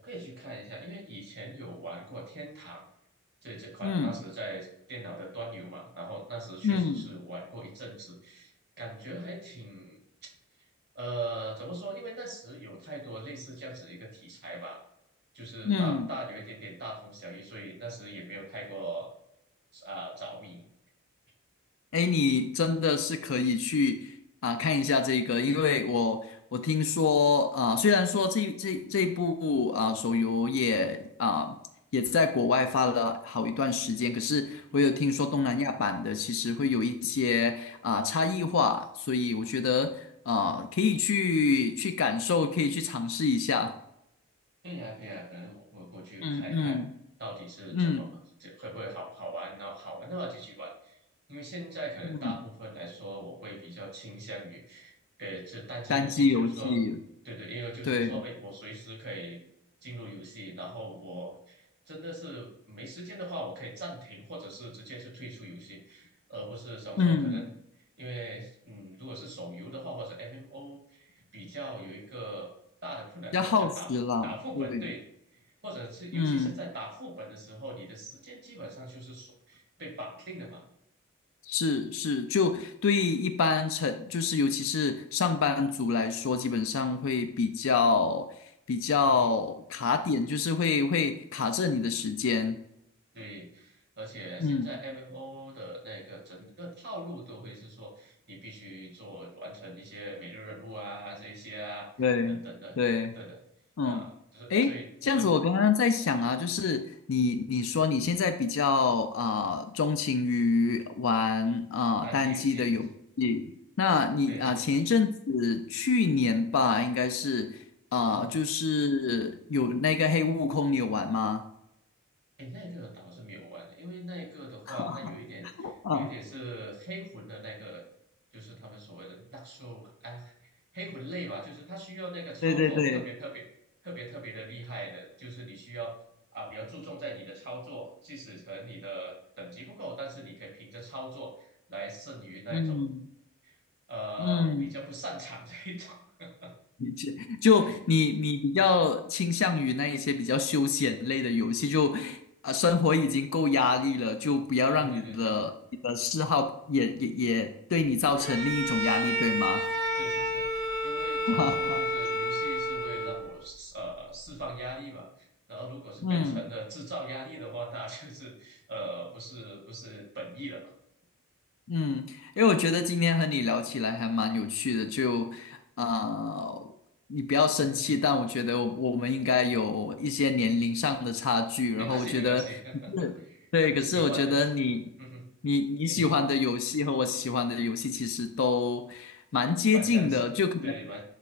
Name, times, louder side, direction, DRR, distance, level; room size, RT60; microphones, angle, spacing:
voice 1, 0.0-2.8 3.4-8.5 8.8-10.0 10.9-14.8 15.3-19.1 19.7-20.6 34.8-34.9 44.6-46.8 47.2-48.1 48.4-51.0 51.3-56.8 57.2-59.4 59.8-67.5 68.0-72.5 72.8-73.9 74.2-75.0 75.3-80.6 89.1-89.3 93.1-101.9 102.3-102.8 103.1-103.4 103.8-105.3 112.0-112.8 114.3-114.6 118.1-118.3 122.4-127.8 128.3-133.4 133.8-135.9 136.3-142.8 143.4-143.6 143.9-146.5 147.6-147.7 154.6-155.5 159.9-170.7 177.7-177.9 181.7-183.5 183.8-184.5 185.0-185.2 185.9-186.1 189.7-190.2 190.6-191.0, right 1 dB, 50° right, -1 dB, 2.1 m, -41 dB
voice 2, 3.8-4.1 6.6-7.1 15.6-16.1 21.9-24.1 24.4-31.6 31.9-43.7 46.2-46.9 47.7-48.0 52.1-52.3 55.9-56.9 57.8-58.1 67.0-67.5 73.3-74.3 74.6-74.8 76.1-76.5 81.4-88.3 88.7-92.6 94.4-94.7 102.0-102.4 102.8-103.1 103.8-104.1 104.5-104.7 105.0-112.9 113.2-117.6 117.9-121.4 124.7-125.1 125.6-126.1 132.4-133.0 142.5-143.0 144.2-144.7 146.8-152.2 152.4-155.5 155.8-159.6 161.3-161.8 166.0-166.4 171.7-176.7 177.1-182.5 182.9-183.1 183.5-184.8 185.4-190.7, left 5 dB, 70° left, 8 dB, 0.4 m, -27 dB
Bowed string instrument, 158.2-163.4, equal, 85° right, 2.6 m, -30 dB
11.0 x 4.1 x 2.4 m, 0.79 s
head